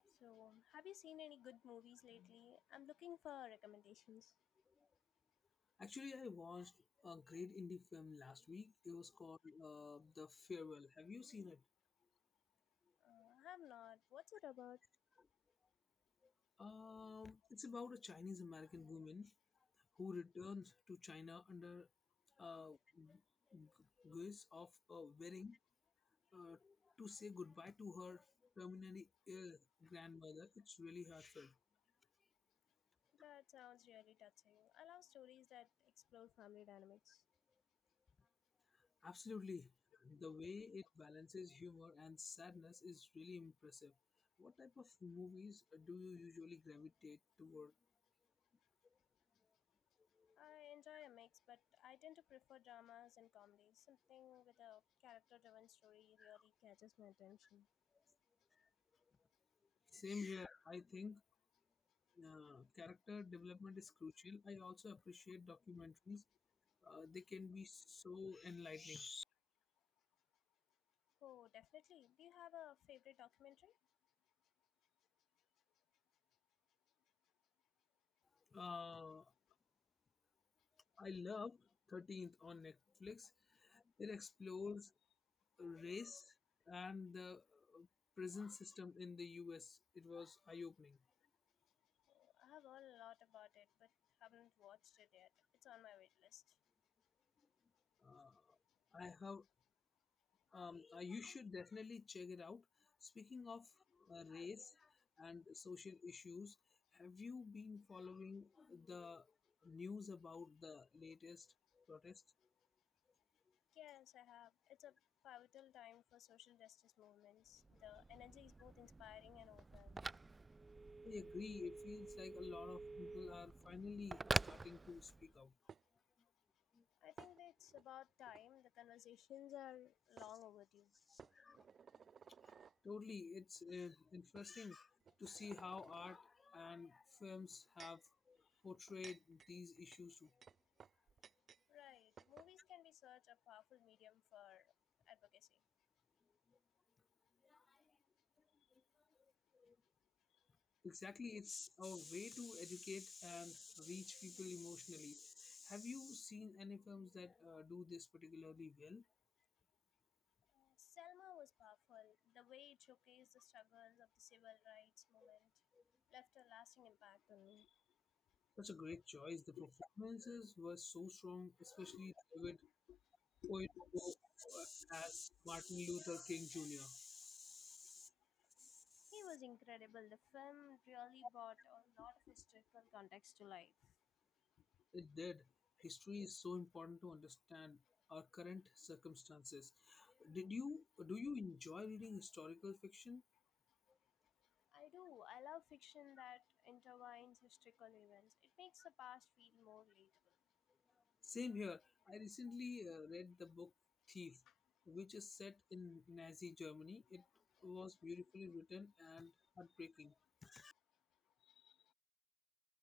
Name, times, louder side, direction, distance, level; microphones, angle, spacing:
voice 1, 0.2-4.3 13.0-14.8 33.2-35.7 36.1-37.2 50.4-57.6 60.2-60.3 71.2-73.7 92.1-93.6 94.2-95.3 95.6-96.4 113.8-114.5 114.8-114.9 115.2-120.0 127.0-130.9 141.7-144.6 145.1-145.2 161.0-162.8 163.1-165.4 166.1-167.7 169.6-169.7 171.9-172.1 172.4-172.6 172.9-173.0 173.4-173.8 179.1-183.7 194.7-197.4 197.8-198.3 198.6-200.1 211.6-211.7, left 12 dB, 55° left, 1.3 m, -59 dB
voice 2, 5.8-6.7 7.0-11.6 16.2-16.3 16.6-19.3 20.0-21.9 22.4-23.2 23.5-25.6 26.3-28.3 28.6-31.5 39.0-43.9 44.4-47.7 50.2-50.4 56.2-56.3 58.6-58.7 59.9-61.2 62.2-66.2 66.8-69.2 78.5-79.3 81.0-84.9 85.6-86.3 86.7-87.9 88.2-91.0 98.0-98.6 98.9-99.5 100.5-102.6 103.0-106.6 106.9-109.3 109.6-111.5 111.7-112.2 121.0-125.5 126.7-126.8 131.1-131.7 132.4-132.5 132.8-134.9 135.2-138.4 138.6-140.4 147.4-147.8 149.5-149.8 150.8-159.0 165.2-165.3 165.7-165.8 168.6-169.6 170.0-172.6 173.5-173.7 173.9-178.1 178.6-178.8 184.9-185.5 185.8-187.8 188.1-193.2 201.2-203.7 204.1-204.4 204.9-207.3 207.6-210.1 210.4-210.7, left 5 dB, 20° left, 1.6 m, -51 dB
Telephone, 117.5-125.4, right 3 dB, 15° right, 0.7 m, -47 dB
sound 1, 124.5-124.9 125.7-125.8 127.2-127.8 128.3-128.4 129.7-129.8 130.2-130.3 131.2-132.8 133.6-133.7 134.3-134.5 135.0-136.2 137.3-138.1 138.7-141.6 141.9-142.0 142.2-142.5, right 7 dB, 30° right, 3.9 m, -61 dB
cardioid pair, 160°, 0 cm